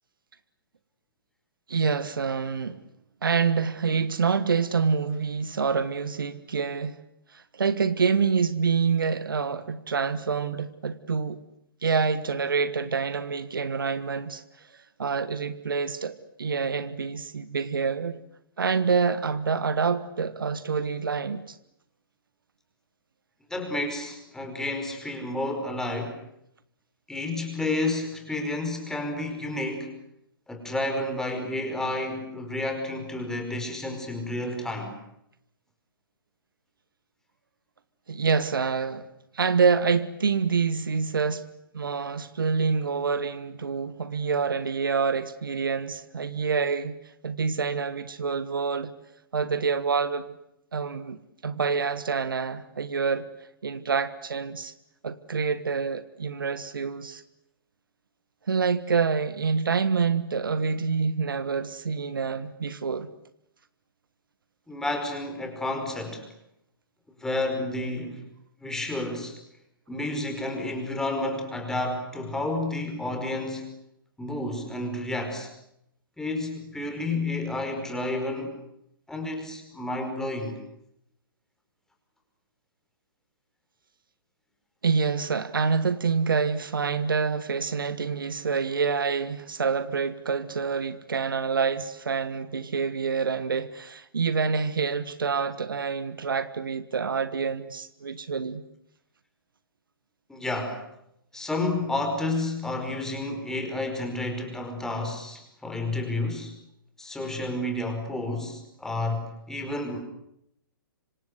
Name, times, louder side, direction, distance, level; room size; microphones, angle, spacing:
voice 1, 1.7-2.8 3.2-7.0 7.3-11.4 11.8-18.2 18.6-21.6 38.1-39.1 39.3-41.4 41.7-47.0 47.2-48.9 49.3-50.3 50.7-51.2 51.4-53.3 53.6-54.7 55.0-57.2 58.5-63.1 84.8-98.6, right 5 dB, 65° right, 1.5 m, -27 dB
voice 2, 23.5-26.2 27.1-29.9 30.5-35.0 64.7-66.3 67.2-68.2 68.6-69.4 69.9-73.7 74.2-75.5 76.2-78.5 79.1-80.6 100.3-100.8 101.3-106.5 107.0-110.0, left 2 dB, 5° left, 5.0 m, -30 dB
26.5 x 26.0 x 8.2 m
figure-of-eight pair, 125°, 12 cm